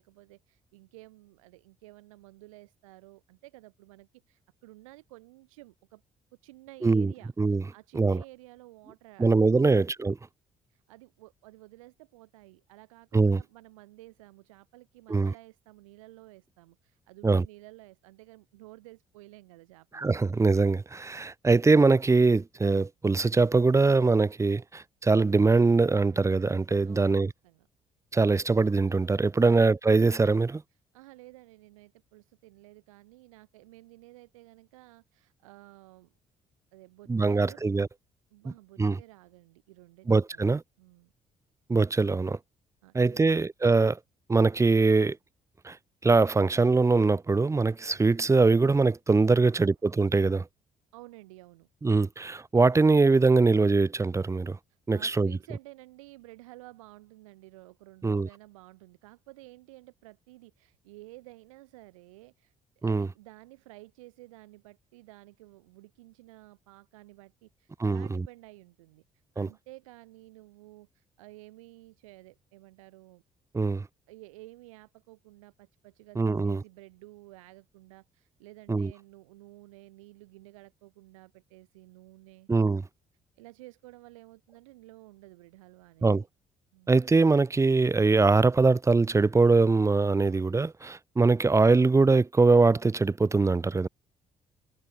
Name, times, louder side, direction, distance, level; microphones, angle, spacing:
voice 1, 0.0-6.0 6.4-9.9 10.7-20.3 26.9-27.7 30.9-36.1 36.7-37.6 38.3-40.4 40.8-41.1 42.8-43.4 49.4-49.5 50.9-51.7 54.9-73.2 74.1-82.5 83.3-86.3 86.7-86.9, right 20 dB, 85° right, 3.3 m, -52 dB
voice 2, 6.8-7.1 7.4-7.6 7.9-8.2 9.2-10.2 13.1-13.4 15.1-15.3 17.2-17.4 19.9-27.3 28.1-30.6 37.1-37.9 38.8-39.0 40.1-40.6 41.7-42.4 42.9-44.0 44.3-45.2 45.6-45.8 46.0-50.5 51.8-54.6 54.9-55.4 58.0-58.3 62.8-63.1 67.8-68.2 69.4-69.5 73.5-73.9 76.2-76.6 78.7-78.9 82.5-82.8 86.0-86.2 86.9-93.9, right 3 dB, 20° right, 0.5 m, -22 dB
hypercardioid pair, 50°, 17 cm